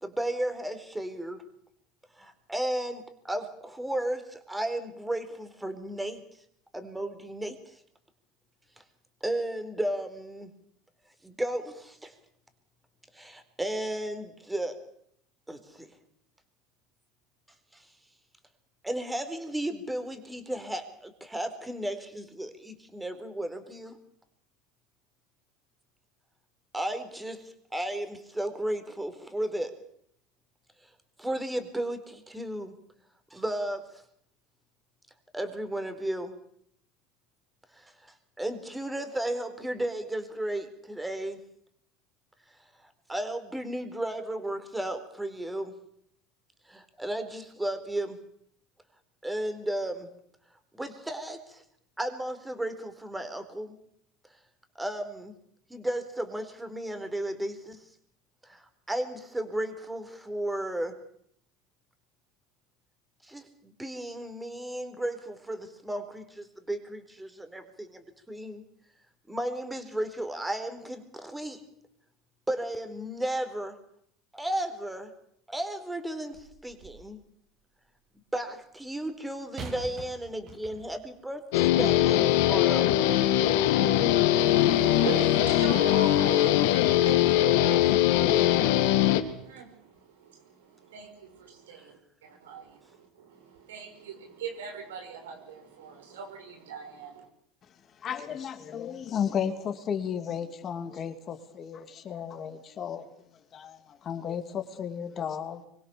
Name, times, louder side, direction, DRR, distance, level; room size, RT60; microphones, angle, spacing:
voice 1, 0.0-1.4 2.2-6.2 6.7-7.7 9.2-10.5 11.2-12.1 13.1-14.8 15.5-15.9 17.7-17.8 18.8-24.0 26.7-29.7 31.2-32.7 33.3-34.0 35.3-36.3 37.7-41.4 43.1-45.7 46.7-48.2 49.2-50.1 50.7-51.6 52.0-53.8 54.8-55.4 55.7-57.8 58.4-61.0 63.2-68.6 69.3-71.6 72.5-73.8 74.3-75.1 75.5-77.2 78.3-82.9, right 1 dB, 10° right, 8 dB, 4.1 m, -34 dB
Single Chair hits floor bounce, 76.3-77.2 79.6-81.1 81.9-82.0, right 5 dB, 45° right, 6.8 m, -44 dB
Guitar, 81.5-89.2, left 13 dB, 75° left, 2.2 m, -22 dB
voice 2, 84.3-97.3, right 6 dB, 85° right, 5 dB, 5.7 m, -40 dB
voice 3, 98.0-105.7, left 8 dB, 40° left, 8 dB, 2.7 m, -34 dB
25.0 x 23.5 x 7.0 m, 0.70 s
hypercardioid pair, 90°, 0 cm